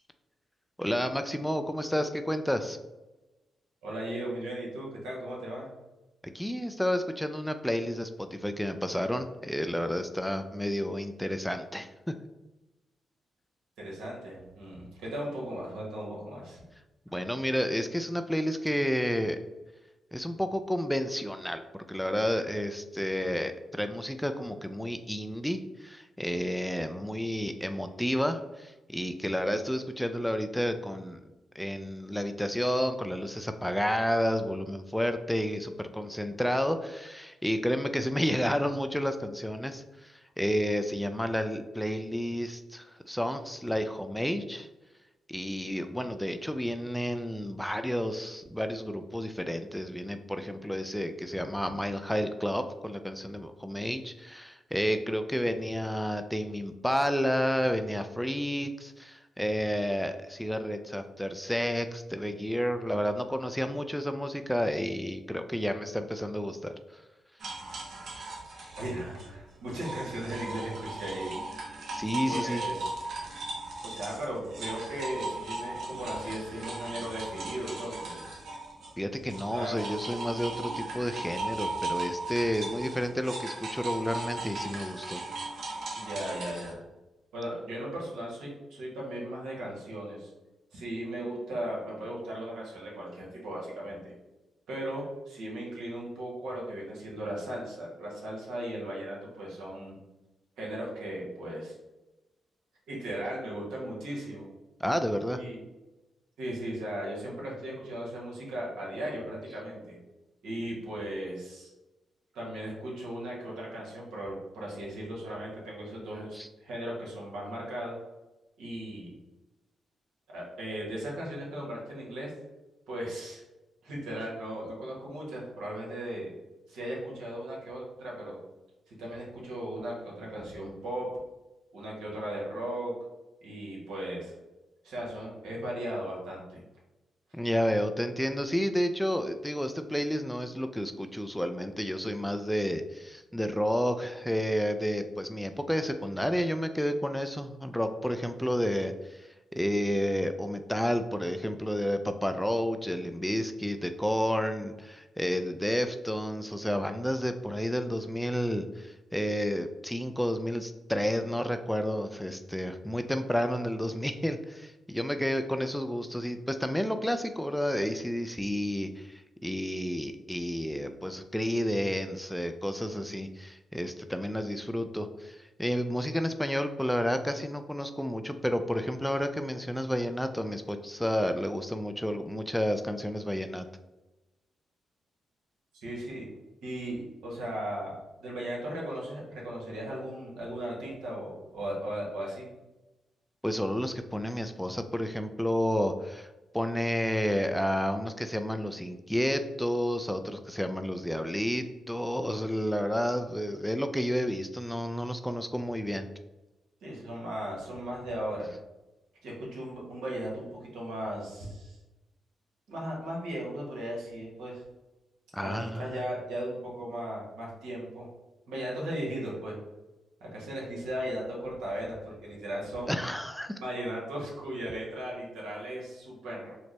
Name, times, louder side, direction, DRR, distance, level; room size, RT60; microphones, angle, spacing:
voice 1, 0.8-2.8 6.3-11.9 17.1-19.4 20.1-21.6 21.9-31.2 31.6-44.7 45.3-67.0 71.9-72.6 79.0-85.2 104.8-105.4 116.3-116.5 137.3-183.6 193.4-196.3 196.5-206.1 215.3-215.9 222.9-223.6, equal, 5° left, 8 dB, 0.3 m, -31 dB
voice 2, 3.8-5.7 13.8-16.6 68.8-71.3 72.3-72.9 73.8-78.2 79.5-79.8 85.9-86.8 87.3-90.3 90.7-94.1 94.7-100.0 100.6-101.7 102.9-104.5 105.4-105.6 106.4-110.0 110.4-111.7 112.3-117.9 118.6-119.2 120.3-122.3 122.9-123.4 123.8-126.3 126.7-128.4 128.9-131.1 131.7-132.9 133.4-134.3 134.8-136.6 185.7-186.3 186.6-192.5 206.8-208.5 209.2-211.8 212.7-214.6 215.4-218.1 218.5-219.6 220.2-223.0 223.6-226.5, right 1 dB, 85° right, -4 dB, 1.1 m, -37 dB
sound 1, 67.4-79.0 79.3-86.7, right 2 dB, 70° right, 0.7 m, -37 dB
4.3 x 2.0 x 3.0 m, 1.0 s
supercardioid pair, 55°, 0 cm